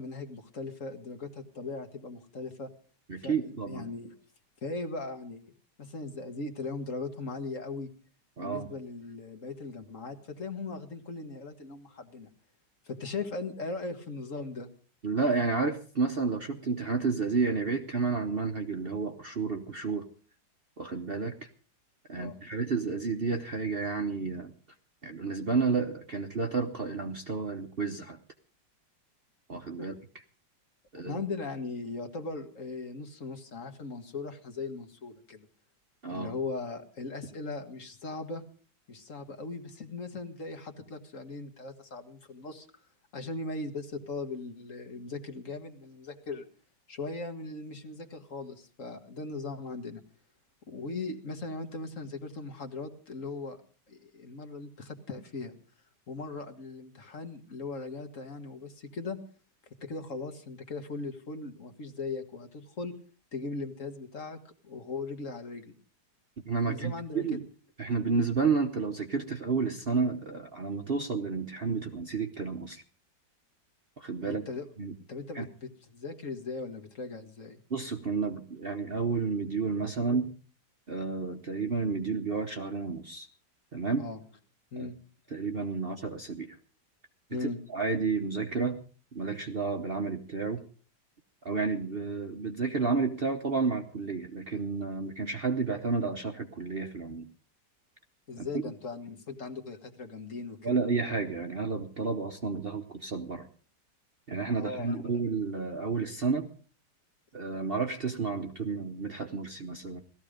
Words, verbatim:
مناهج مختلفة، درجات الطبيعة هتبقى مختلفة. ف اكيد طبعا. يعني فايه بقى يعني مثلا الزقازيق تلاقيهم درجاتهم عالية قوي بالنسبة اه لبقية الجامعات، فتلاقيهم هم واخدين كل النقلات اللي هم حابينها. فانت شايف ايه إيه رأيك في النظام ده؟ لا يعني عارف مثلا لو شفت امتحانات الزقازيق، يعني بعيد كمان عن المنهج اللي هو قشور القشور، واخد بالك؟ آه، اه. امتحانات الزقازيق ديت حاجة يعني، آه، يعني بالنسبة لنا لا كانت لا ترقى إلى مستوى الكويز حتى، واخد بالك؟ احنا اه عندنا يعني يعتبر آه، نص نص. عارف المنصورة، احنا زي المنصورة كده، اللي اه هو الأسئلة مش صعبة، مش صعبة قوي، بس مثلا تلاقي حاطط لك سؤالين ثلاثة صعبين في النص عشان يميز بس الطالب المذاكر جامد من المذاكر شوية من اللي مش مذاكر خالص. فده النظام عندنا. ومثلا لو انت مثلا ذاكرت المحاضرات اللي هو المرة اللي انت خدتها فيها ومرة قبل الامتحان اللي هو راجعتها يعني وبس كده، فانت كده خلاص، انت كده فل الفل ومفيش زيك، وهتدخل تجيب الامتياز بتاعك وهو رجل على رجل. احنا ما النظام كانش عندنا كده. فيه- احنا بالنسبة لنا انت لو ذاكرت في اول السنة، آه، على ما توصل للامتحان بتبقى نسيت الكلام اصلا، واخد بالك؟ انت طب انت بت- يعني بتذاكر ازاي ولا بتراجع ازاي؟ بص كنا ب- يعني اول مديول مثلا، آه تقريبا المديول بيقعد شهرين ونص، تمام؟ اه. امم. تقريبا عشر اسابيع، بتبقى امم. عادي مذاكرة مالكش دعوة بالعمل بتاعه، او يعني ب- بتذاكر العمل بتاعه طبعا مع الكلية، لكن آه، ما كانش حد بيعتمد على شرح الكلية في العموم. ازاي ده؟ انتوا يعني المفروض عندكم دكاترة جامدين ولا وكده. أي حاجة، يعني أغلب الطلبة أصلا بتاخد كورسات بره. يعني إحنا اه. دخلنا احنا أول أول السنة، آه، معرفش تسمع عن دكتور مدحت مرسي مثلا؟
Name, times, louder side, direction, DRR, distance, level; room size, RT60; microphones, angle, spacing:
voice 1, 0.0-2.7 3.2-4.1 4.6-5.4 5.8-7.9 8.4-12.3 12.8-14.7 22.1-22.4 29.8-29.9 31.0-35.5 36.1-38.4 38.9-42.7 43.1-46.5 46.9-50.0 50.7-53.6 53.9-55.5 56.1-59.2 59.8-62.9 63.3-64.4 64.6-65.7 66.6-67.4 74.2-74.7 75.1-77.6 84.0-84.2 84.7-84.9 87.3-87.6 98.3-100.8 104.5-105.0, left 3 dB, 45° left, 6 dB, 1.7 m, -39 dB
voice 2, 3.1-3.8 8.4-8.7 15.0-20.0 20.8-21.5 22.1-24.5 25.0-28.2 29.5-29.9 30.9-31.2 36.0-36.3 66.5-67.4 67.8-72.8 74.0-74.4 74.8-75.0 75.3-75.5 77.7-80.3 80.9-83.3 83.7-84.1 84.8-84.9 85.3-86.5 87.4-88.8 89.1-90.6 91.4-97.3 98.4-98.6 100.6-103.5 104.3-106.5 107.3-110.0, right 4 dB, 40° right, 5 dB, 1.0 m, -31 dB
17.5 x 14.0 x 5.1 m, 0.39 s
omnidirectional pair, 1.9 m